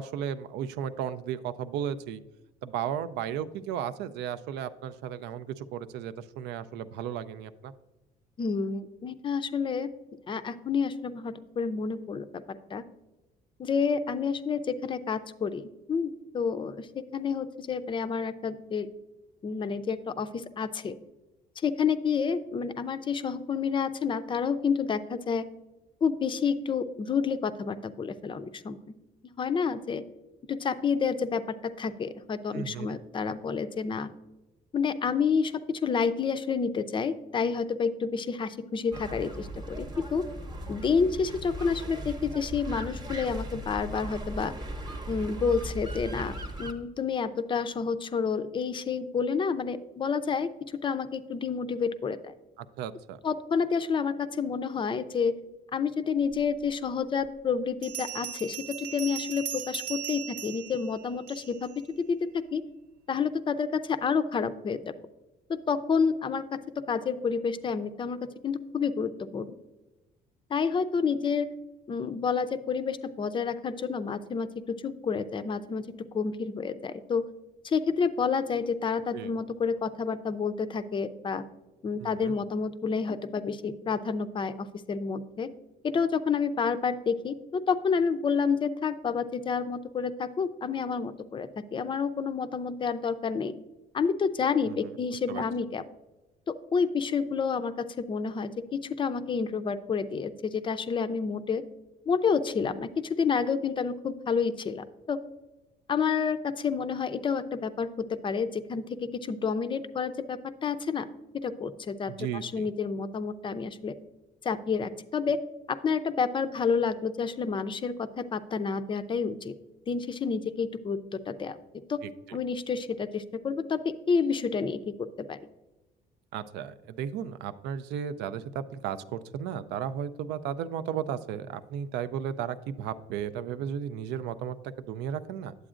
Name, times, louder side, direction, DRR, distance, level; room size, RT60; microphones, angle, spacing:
voice 1, 0.0-2.2 2.6-7.7 32.5-33.0 52.6-53.2 79.1-79.3 82.0-82.4 95.3-95.4 112.1-112.7 122.0-122.4 126.3-135.5, right 9 dB, 85° right, 11 dB, 0.4 m, -35 dB
voice 2, 8.4-9.9 10.3-12.8 13.6-18.9 19.4-20.9 21.6-25.5 26.0-28.8 29.4-30.0 30.5-34.1 34.7-40.2 40.7-44.5 45.1-52.3 53.2-55.3 55.7-61.7 62.1-62.2 62.5-62.6 63.1-64.9 65.7-66.6 66.9-68.2 68.4-69.5 70.5-71.5 71.9-75.9 76.1-77.2 77.6-81.4 81.8-85.5 85.8-93.5 93.9-95.8 96.5-101.6 102.1-105.2 105.9-111.1 111.3-113.9 114.4-115.4 115.7-119.5 119.9-121.6 121.9-122.0 122.3-125.4, left 5 dB, 30° left, 11 dB, 0.4 m, -29 dB
sound 1, 38.9-46.7, right 1 dB, 25° right, 0.8 m, -38 dB
Bell, 56.6-56.7 57.8-61.7, right 10 dB, 65° right, 0.9 m, -38 dB
8.7 x 7.8 x 2.5 m, 1.1 s
cardioid pair, 110°, 17 cm